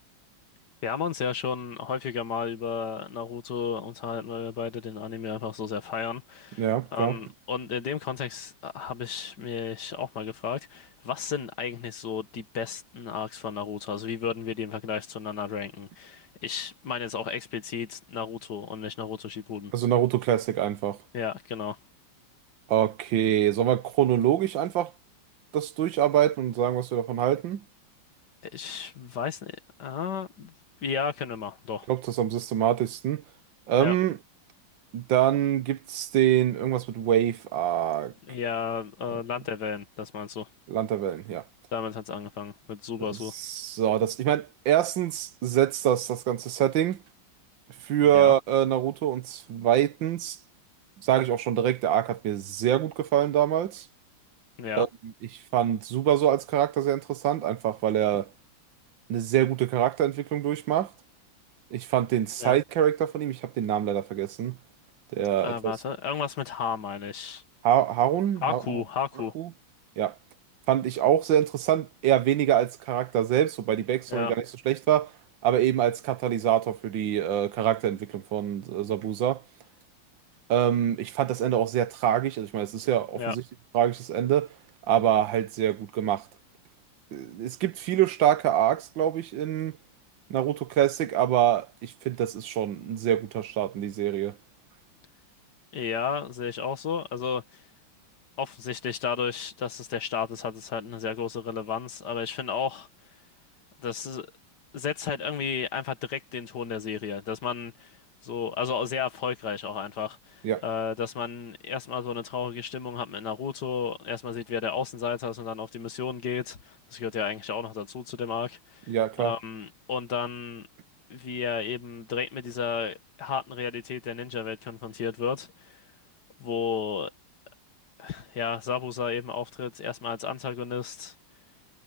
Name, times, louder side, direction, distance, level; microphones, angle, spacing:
voice 1, 0.8-6.6 6.9-19.7 21.1-21.8 28.5-30.5 30.8-31.9 33.8-33.9 38.3-40.5 41.7-43.3 48.1-48.3 54.6-54.9 62.4-62.6 65.4-67.4 68.4-69.3 74.1-74.3 83.1-83.4 95.7-97.6 98.4-102.9 103.8-104.3 104.7-107.9 108.2-120.7 121.1-125.8 126.4-127.1 128.0-131.1, left 7 dB, 55° left, 2.0 m, -33 dB
voice 2, 6.6-7.2 19.7-21.0 22.7-24.9 25.5-27.6 31.9-33.2 33.7-34.2 34.9-38.1 40.7-41.4 43.3-47.0 47.8-50.4 51.0-53.9 54.7-55.1 55.5-58.3 59.1-60.9 61.7-64.6 65.1-65.7 67.6-68.6 69.3-69.5 70.0-70.1 70.7-75.1 75.4-79.4 80.5-83.4 83.7-84.5 84.9-86.3 87.1-89.8 90.3-94.4 110.4-110.6 118.9-119.3, right 11 dB, 70° right, 1.5 m, -25 dB
omnidirectional pair, 2.2 m